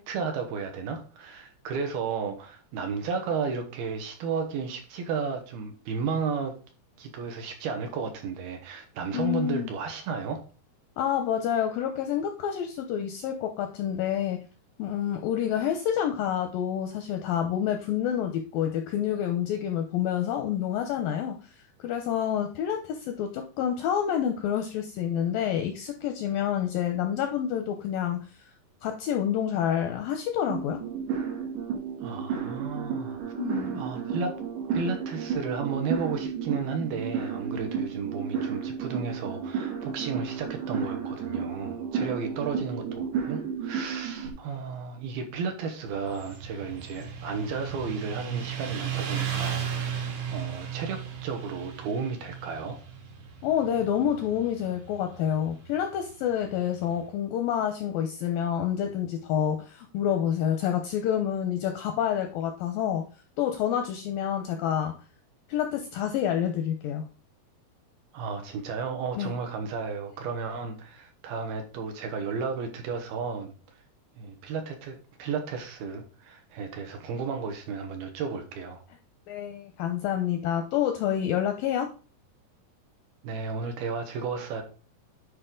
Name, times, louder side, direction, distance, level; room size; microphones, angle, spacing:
voice 1, 0.0-6.6 7.0-10.4 32.0-33.2 33.7-34.3 34.7-52.8 68.1-73.5 74.2-78.8 83.2-84.6, right 5 dB, 70° right, 2.8 m, -33 dB
voice 2, 9.1-9.7 11.0-14.4 14.8-28.3 28.8-30.8 33.4-33.8 53.4-63.1 63.4-65.0 65.5-67.1 69.2-69.3 79.3-81.9, left 9 dB, 80° left, 2.0 m, -28 dB
sound 1, 30.5-44.3, right 6 dB, 90° right, 4.5 m, -32 dB
Motorcycle, 45.9-57.0, right 8 dB, 55° right, 2.8 m, -35 dB
10.0 x 4.5 x 3.7 m
omnidirectional pair, 4.7 m